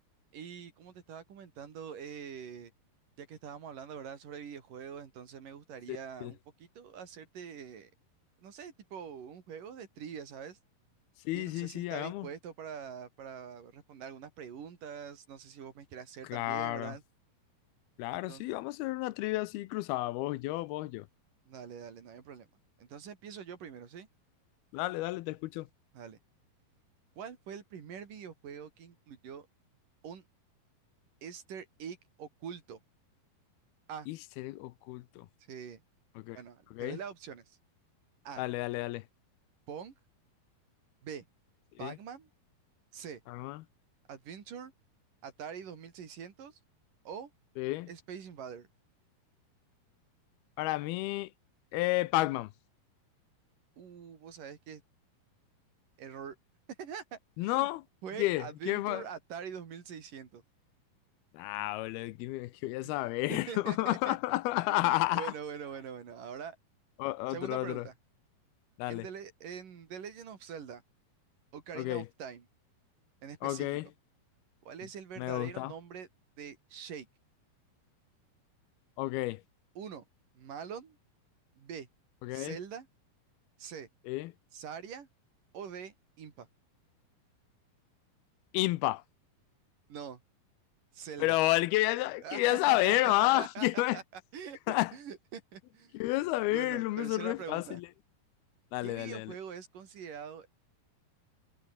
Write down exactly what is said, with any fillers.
Y como te estaba comentando, eh, ya que estábamos hablando, ¿verdad?, sobre videojuegos, entonces me Sí, gustaría un poquito hacerte, no sé, tipo un juego de trivia, ¿sabes? Y sí, no sé sí, si sí, estás hagamos. dispuesto para, para responder algunas preguntas, no sé si vos me quieras hacer también, Claro, ¿verdad? claro, sí, Entonces, vamos a hacer una trivia así cruzada, vos, yo, vos, yo. dale, dale, no hay problema. Entonces empiezo yo primero, ¿sí? Dale, dale, te escucho. Dale. ¿Cuál fue el primer videojuego que incluyó un Easter egg oculto? A. Easter egg oculto. Sí. Ok, Bueno, ok. te doy las opciones. A. Dale, dale, dale. Pong. B. Sí. Pac-Man. C. Ah, Adventure. Atari dos mil seiscientos. O sí. Space Invader. Para mí, eh, Pac-Man. Uh, vos sabés que error. No, Fue ¿qué? ¿Qué Adventure fue? Atari dos mil seiscientos. Ah, boludo, ¿qué, qué voy a saber? Bueno, bueno, bueno, bueno. Ahora, O- Otro, segunda otro. pregunta. En The, Dale. Le- en The Legend of Zelda, Ocarina of Ok, Time, en ok. específico, ¿cuál es el Me verdadero gusta. nombre de Shake? Ok, Uno, Malon. B. ok. Zelda. C. Sí. Saria. O D. Impa. Impa. No, Zelda. Pero él quería, quería saber, ¿ah? Quería, quería saber, Bueno, no me son tercera re pregunta. fáciles. ¿Qué Dale, dale, dale. videojuego es considerado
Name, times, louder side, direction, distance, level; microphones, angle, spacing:
voice 1, 0.3-2.7 3.2-7.9 8.4-10.6 11.3-17.0 18.1-18.4 21.5-22.5 22.8-24.1 25.9-26.2 27.2-29.5 30.0-30.2 31.2-32.8 33.9-34.1 35.5-35.8 36.3-37.6 38.2-38.4 39.7-39.9 41.0-41.3 41.8-42.3 42.9-43.2 44.1-44.7 45.2-46.6 47.1-47.3 47.9-48.7 53.8-54.8 56.0-56.4 56.8-57.7 58.0-60.4 62.8-63.0 63.3-64.2 64.6-66.6 67.3-67.9 68.9-70.8 71.5-72.5 73.2-73.8 74.7-76.1 76.4-77.1 79.8-80.0 80.4-81.0 81.6-81.9 82.3-82.9 83.6-83.9 84.5-85.1 85.5-86.5 89.9-90.2 90.9-91.4 92.2-95.9 96.5-97.8 98.8-100.5, right 7 dB, 60° right, 4.3 m, -44 dB
voice 2, 5.9-6.3 11.3-12.3 16.3-16.9 18.0-21.1 24.7-25.7 34.1-35.3 36.2-36.4 36.7-37.0 38.4-39.0 41.8-42.0 43.3-43.6 47.6-47.9 50.6-51.3 51.7-52.5 57.4-57.8 58.2-59.0 61.3-65.3 67.0-67.9 68.8-69.1 71.8-72.1 73.4-73.9 75.2-75.7 79.0-79.4 82.2-82.6 84.1-84.3 88.5-89.0 91.2-94.0 94.7-94.9 95.9-97.9 98.7-99.3, left 18 dB, 85° left, 2.7 m, -31 dB
omnidirectional pair, 4.3 m